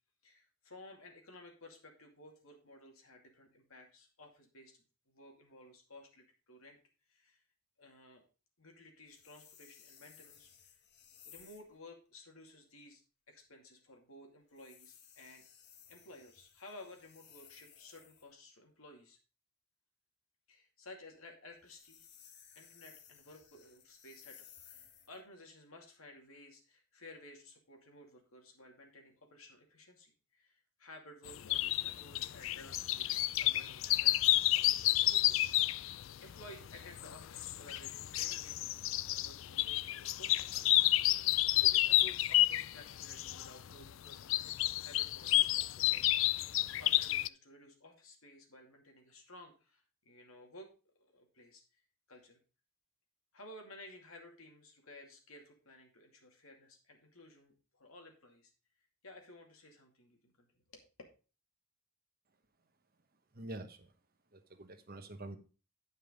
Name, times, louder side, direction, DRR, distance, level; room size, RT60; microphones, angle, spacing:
voice 1, 0.2-4.7 5.1-6.8 7.1-7.4 7.8-8.2 8.6-10.7 11.3-13.0 13.3-15.4 15.9-19.2 20.5-22.0 22.5-24.4 24.7-51.8 52.1-52.4 53.3-58.5 59.0-60.8, left 1 dB, 85° left, 2 dB, 2.5 m, -56 dB
sound 1, 9.1-11.7 14.5-18.3 21.5-25.2, left 8 dB, 50° left, 1.2 m, -59 dB
sound 2, 31.3-47.3, left 15 dB, 65° left, 0.4 m, -31 dB
voice 2, 63.3-63.9 64.3-65.4, right 2 dB, 45° right, 8 dB, 1.1 m, -46 dB
9.9 x 5.4 x 5.1 m, 0.35 s
head